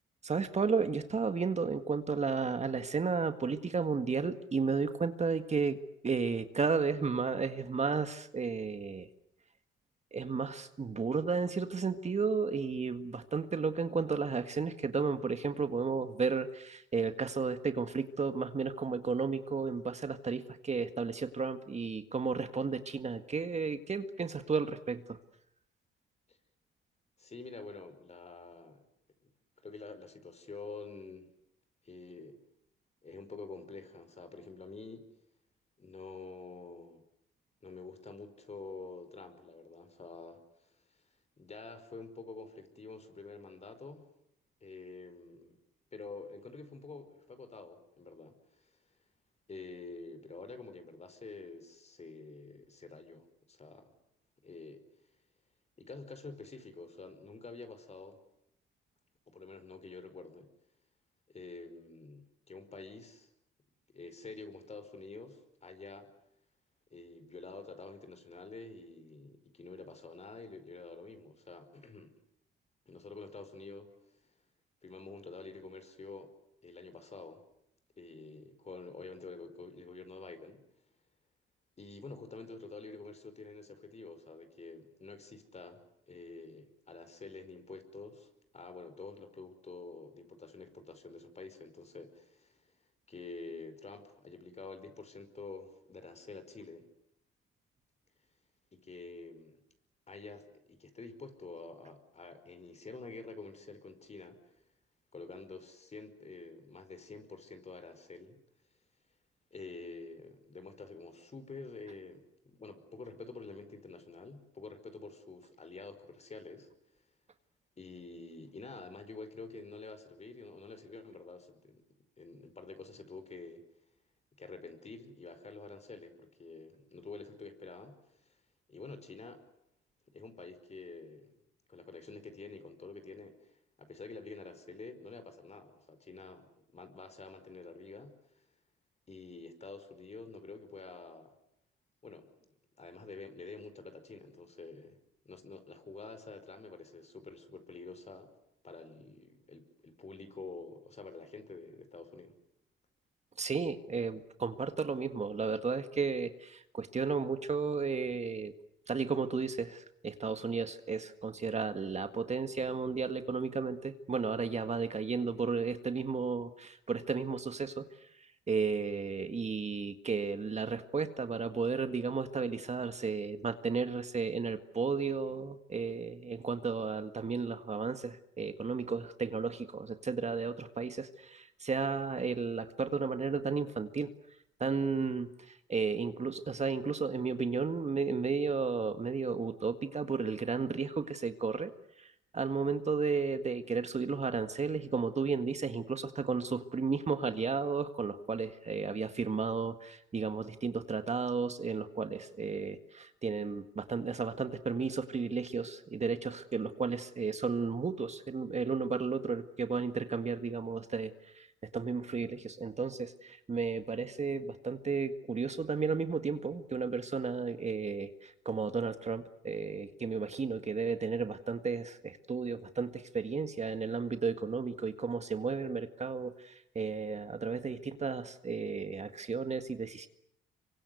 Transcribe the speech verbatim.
¿Sabes, Pablo? Yo estaba viendo en cuanto a la, a la escena política mundial y me doy cuenta de que eh, cada vez más es más, eh, es más burda en cierto sentido y bastante loca en cuanto a las acciones que toman. Por ejemplo, podemos ver eh, el caso de este conflicto más o menos como económico en base a las tarifas que estableció Trump y cómo responde China. ¿Qué, qué piensas tú al respecto? Sí, mira, bueno, la, creo que la, la situación eh, es un poco compleja. O sea, por ejemplo, a mí no, no me gusta mucho Trump, la verdad. O sea, ya fue un poco conflictivo en su primer mandato, eh, pero encuentro que fue un poco, fue acotado, en verdad. Eh, pero ahora como que en verdad se, se, se rayó. O sea, eh, y casos, casos específicos, o sea, nunca había pasado, o por lo menos no que yo recuerde, eh, que un país eh, serio como Estados Unidos haya eh, violado tratados internacionales y, y que no hubiera pasado nada y le, le hubiera dado lo mismo. O sea, nosotros con Estados Unidos firmamos un tratado de libre comercio el año pasado, eh, con, obviamente con el, con el gobierno de Biden. Y bueno, justamente los tratados de libre comercio tienen ese objetivo, o sea, de que no exista eh, aranceles ni impuestos a, bueno, todos los productos de importación y exportación de esos países. Entonces, que Trump haya aplicado el diez por ciento de arancel a Chile y que haya y que esté dispuesto a, a- a iniciar una guerra comercial con China, colocando cien, eh, más de cien por ciento de arancel, eh, demuestra como súper, eh, bueno, poco respeto por el ambiente internacional, poco respeto por sus aliados comerciales. Y, y nada, además yo igual creo que no le va a servir, y no, no le sirvió en verdad. O sea, en un par de cosas se tuvo que, que arrepentir y bajar los aranceles porque no tuvo el efecto que esperaba. Y bueno, China es un país que, con las conexiones que tiene y con todo lo que tiene, a pesar de que le apliquen aranceles, no le va a pasar nada. O sea, China ma- va, se va a mantener arriba y Estados Unidos no creo que pueda, bueno, además debe- le debe mucha plata a China, entonces no- no- la jugada esa de atrás me parece súper, súper peligrosa para el, el- el público, o sea, para la gente de, de Estados Unidos. Sí, eh, comparto lo mismo. La verdad es que cuestiono mucho, eh, tal y como tú dices, Estados Unidos es considerada la potencia mundial económicamente. Bueno, ahora ya va decayendo por este mismo, por este mismo suceso. Eh, y que la respuesta para poder, digamos, estabilizarse, mantenerse en el podio eh, en cuanto a también los avances eh, económicos, tecnológicos, etcétera, de otros países, sea el actuar de una manera tan infantil, tan eh, incluso, o sea, incluso en mi opinión, me- medio, medio utópica por el gran riesgo que se corre al momento de, de querer subir los aranceles y como tú bien dices, incluso hasta con sus pri- mismos aliados con los cuales eh, había firmado, digamos, distintos tratados en los cuales eh, tienen bastante, o sea, bastantes permisos, privilegios y derechos que los cuales eh, son mutuos el, el uno para el otro, el que puedan intercambiar, digamos, este, estos mismos privilegios. Entonces, me parece bastante curioso también al mismo tiempo que una persona eh, como Donald Trump, eh, que me imagino que debe tener bastantes estudios, bastante experiencia en el ámbito económico y cómo se mueve el mercado eh, a través de distintas eh, acciones y decisiones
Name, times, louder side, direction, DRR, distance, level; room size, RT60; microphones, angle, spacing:
voice 1, 0.2-5.8 6.0-9.1 10.1-25.2 153.4-158.5 158.9-184.1 184.6-191.7 192.0-211.5 211.7-230.1, right 5 dB, 35° right, 9 dB, 1.8 m, -33 dB
voice 2, 27.2-28.8 29.2-29.3 29.6-31.3 31.8-32.4 33.0-35.1 35.8-37.1 37.6-41.0 41.4-44.1 44.6-45.6 45.9-48.8 49.5-53.9 54.4-54.8 55.8-58.2 59.3-60.5 61.3-63.3 63.9-66.1 66.9-72.1 72.9-73.9 74.8-76.3 76.6-77.4 78.0-80.6 81.8-92.7 93.1-96.9 98.7-99.6 100.1-104.6 105.1-108.4 109.5-116.7 117.8-121.8 122.2-123.6 124.4-128.4 128.7-129.4 130.1-131.3 131.7-138.4 139.1-141.3 142.0-142.3 142.8-145.0 145.3-148.3 148.6-152.4, left 3 dB, 35° left, 10 dB, 5.3 m, -48 dB
26.5 x 24.5 x 8.1 m, 0.77 s
cardioid pair, 90°, 20 cm